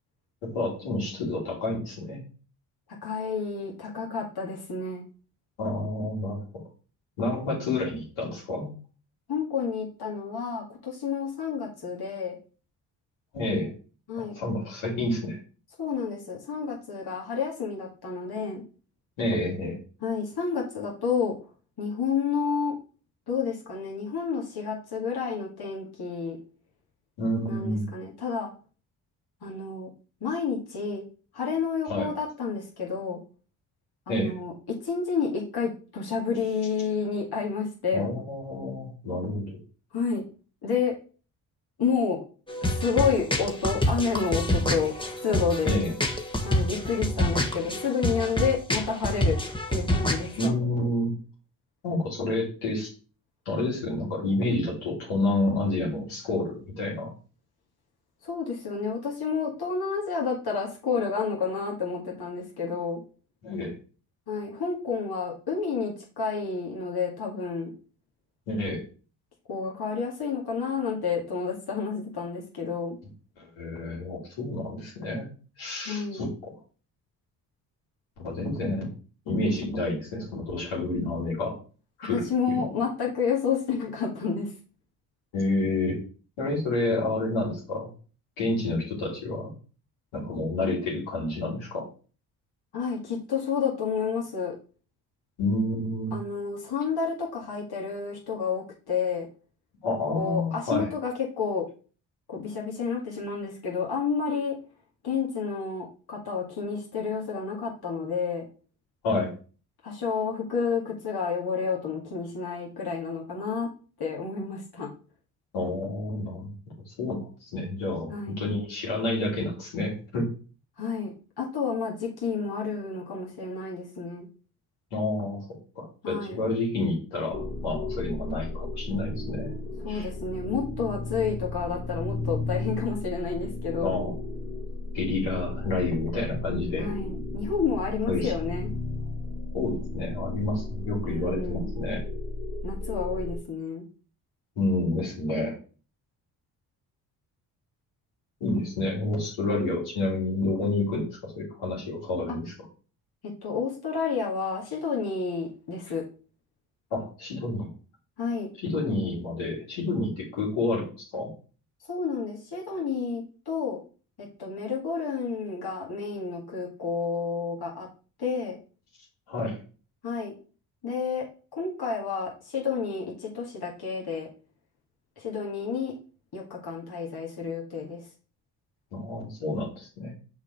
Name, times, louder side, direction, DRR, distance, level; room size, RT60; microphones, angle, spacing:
voice 1, 0.4-2.2 5.6-6.6 7.2-8.7 13.3-13.7 14.2-15.4 19.2-19.8 27.2-27.9 31.9-32.1 34.1-34.3 37.9-39.5 45.7-45.9 50.4-51.1 51.8-52.9 53.4-57.1 63.4-63.7 68.5-68.8 73.4-75.3 75.6-76.5 78.2-78.9 79.2-81.6 82.0-82.8 85.3-86.0 86.4-87.9 88.4-89.5 90.1-91.9 95.4-96.2 99.8-100.9 109.0-109.3 115.5-116.5 116.9-120.3 124.9-129.5 129.9-130.1 133.8-134.1 134.9-136.9 138.1-138.3 139.5-142.0 144.6-145.6 148.4-152.5 156.9-157.7 158.6-161.3 169.3-169.6 178.9-180.1, left 2 dB, 80° left, -3 dB, 3.0 m, -29 dB
voice 2, 3.0-5.0 9.3-12.4 14.1-14.3 15.8-18.6 20.0-21.3 21.8-22.7 23.3-26.4 27.5-28.5 29.4-29.9 30.2-31.0 31.3-33.2 34.1-38.1 39.9-40.2 40.6-41.0 41.8-42.2 42.7-44.9 45.2-45.8 46.4-49.4 49.7-50.5 58.2-63.0 64.3-67.7 69.5-73.0 75.9-76.2 82.1-84.5 92.7-94.5 96.1-99.3 100.1-101.7 102.3-104.6 105.0-108.5 109.8-113.7 114.0-114.9 118.1-118.4 120.8-124.3 126.0-126.4 129.8-134.0 136.8-138.7 141.0-141.7 142.6-143.8 152.3-152.4 153.4-156.0 158.2-158.5 161.9-163.8 164.2-167.9 168.2-168.6 170.0-170.3 170.8-171.3 171.5-174.3 175.2-175.9 176.3-178.1, left 5 dB, 50° left, -3 dB, 2.1 m, -30 dB
sound 1, 42.5-50.5, left 1 dB, 10° left, 1.3 m, -27 dB
sound 2, 127.3-143.4, left 2 dB, 30° left, 1.9 m, -34 dB
6.1 x 3.9 x 5.0 m, 0.37 s
hypercardioid pair, 45°, 48 cm